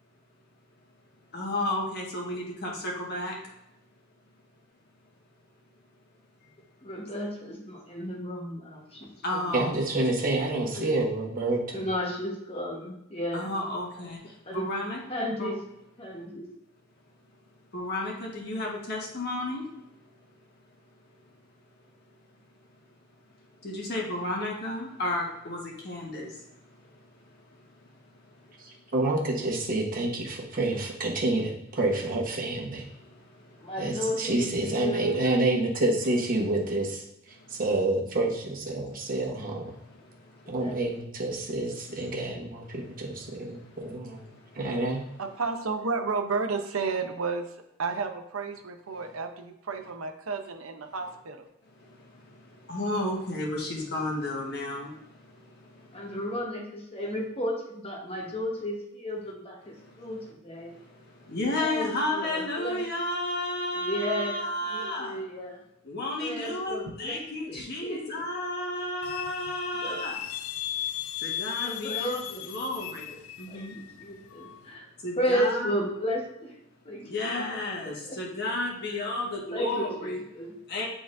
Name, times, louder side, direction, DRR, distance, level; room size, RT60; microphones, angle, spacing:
voice 1, 1.3-3.3 9.2-9.7 13.3-14.2 14.5-15.0 15.4-15.5 17.7-19.6 23.6-26.3 52.7-54.9 61.3-65.2 65.9-70.2 71.2-72.2 72.5-73.0 73.4-73.7 75.0-75.7 77.0-80.2 80.7-80.9, left 1 dB, 50° left, -2 dB, 1.5 m, -32 dB
voice 2, 6.8-9.5 10.7-10.9 11.7-13.5 14.0-14.1 14.5-14.7 15.1-15.6 16.0-16.5 33.6-35.2 40.6-40.8 55.9-60.7 61.5-62.8 63.7-65.6 66.2-68.2 68.8-68.9 69.8-70.0 71.6-72.5 73.1-73.2 73.5-74.9 75.2-76.5 76.8-77.6 77.8-78.2 79.5-80.5, equal, 30° left, 0 dB, 1.1 m, -34 dB
voice 3, 9.5-11.9 28.6-32.8 33.8-37.0 37.5-39.7 40.5-44.2 44.5-45.0, right 2 dB, 45° right, -1 dB, 1.2 m, -28 dB
voice 4, 45.2-47.5 47.8-51.5, right 4 dB, 80° right, 5 dB, 0.7 m, -31 dB
sound 1, 69.0-74.7, left 13 dB, 80° left, 0.3 m, -36 dB
9.3 x 3.9 x 2.6 m, 0.84 s
head